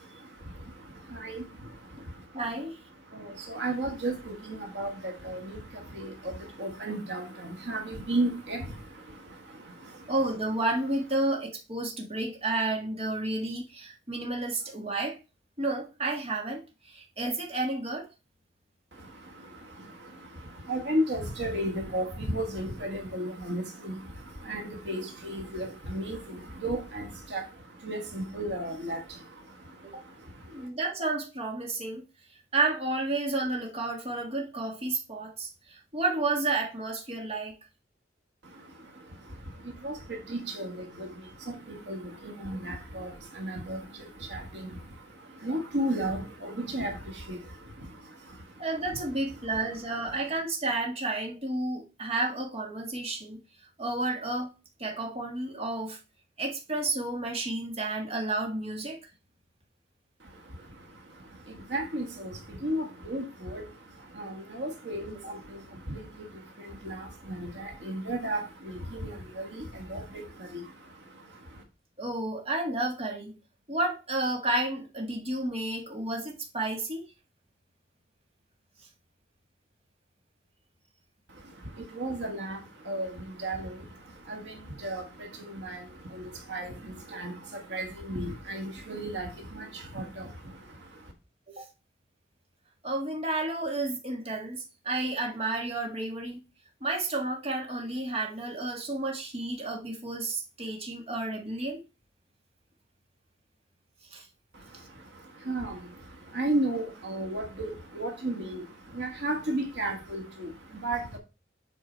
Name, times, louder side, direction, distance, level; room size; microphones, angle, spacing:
voice 1, 0.0-2.5 3.0-10.1 18.9-30.7 38.4-48.6 48.9-49.0 49.4-49.6 50.2-50.3 60.2-71.6 81.3-91.1 104.5-111.2, right 1 dB, 75° right, 1.5 m, -35 dB
voice 2, 2.3-2.8 10.1-15.2 15.6-18.1 29.9-30.0 30.5-32.0 32.5-37.5 48.6-53.4 53.8-54.5 54.8-56.0 56.4-59.0 72.0-73.4 73.7-77.1 91.6-91.7 92.8-96.4 96.8-101.8 104.1-104.2, right 2 dB, 35° right, 1.8 m, -31 dB
7.7 x 4.5 x 4.4 m
head